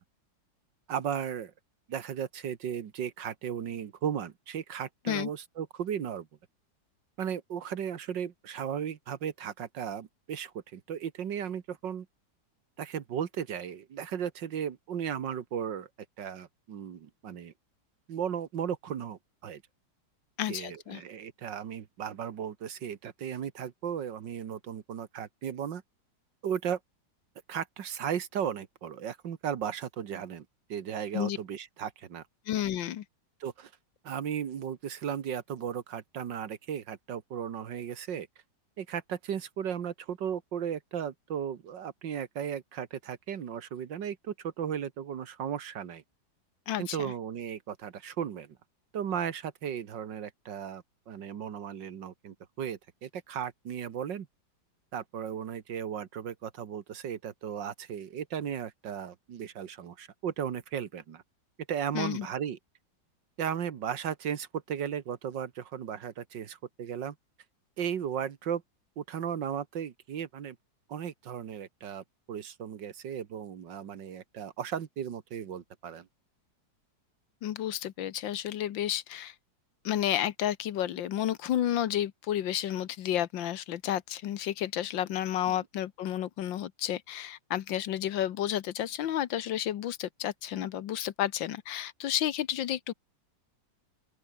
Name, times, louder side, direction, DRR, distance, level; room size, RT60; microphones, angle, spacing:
voice 1, 0.9-1.5 1.9-6.3 7.2-12.1 12.8-15.9 16.2-17.5 18.1-19.6 20.5-25.8 26.4-26.8 27.5-32.2 33.4-33.7 34.0-38.3 38.8-46.0 46.8-48.6 48.9-54.3 54.9-61.2 61.7-62.6 63.4-67.2 67.8-68.6 69.0-70.6 70.9-76.1 85.5-85.6, right 8 dB, 75° right, 2.1 m, -36 dB
voice 2, 20.4-21.0 31.1-31.4 32.5-33.0 46.7-47.1 61.9-62.3 77.4-79.3 79.8-92.9, left 11 dB, 85° left, 1.7 m, -31 dB
open air
omnidirectional pair, 2.0 m